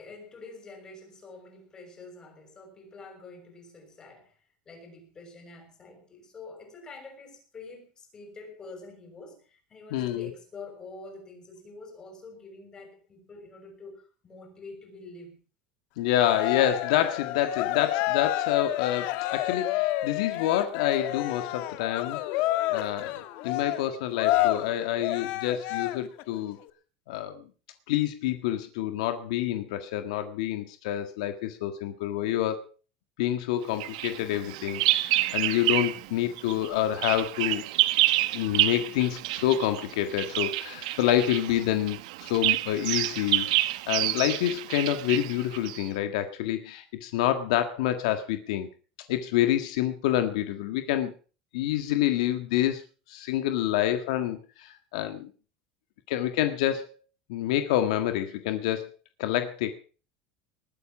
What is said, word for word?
In today's generation, so many pressures are there. So people are going to be suicide, like a depression, anxiety. So it's a kind of a free spirited person he was, and he wants to Hmm. explore all the things. He was also giving that people in order to motivate to be live. Yeah, yes, that's it. That's it. That's that's how. Uh, actually, this is what I do most of the time. Uh, in my personal life too, I I just use it to um, please peoples to not be in pressure, not be in stress. Life is so simple. Why you are being so complicated everything, and you don't need to or have to make things so complicated. So so life will be then so uh, easy, and life is kind of very beautiful thing, right? Actually, it's not that much as we think. It's very simple and beautiful. We can easily live this single life, and and we can we can just make our memories. We can just collect it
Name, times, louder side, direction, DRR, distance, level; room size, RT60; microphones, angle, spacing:
voice 1, 0.0-4.3 4.7-15.4, left 3 dB, 20° left, 4 dB, 6.3 m, -46 dB
voice 2, 9.9-10.3 16.0-26.6 27.1-27.4 27.9-32.6 33.2-37.6 38.3-43.5 43.9-48.7 49.1-51.1 51.5-52.8 53.1-55.3 56.1-56.9 57.3-58.9 59.2-59.8, left 12 dB, 85° left, 8 dB, 1.6 m, -27 dB
Cheering, 16.2-26.2, left 15 dB, 60° left, 1.3 m, -29 dB
Bird vocalization bird call bird song, 33.8-36.1 36.4-45.9, right 17 dB, 85° right, 1.0 m, -28 dB
20.0 x 9.1 x 6.0 m, 0.38 s
cardioid pair, 155°, 3 cm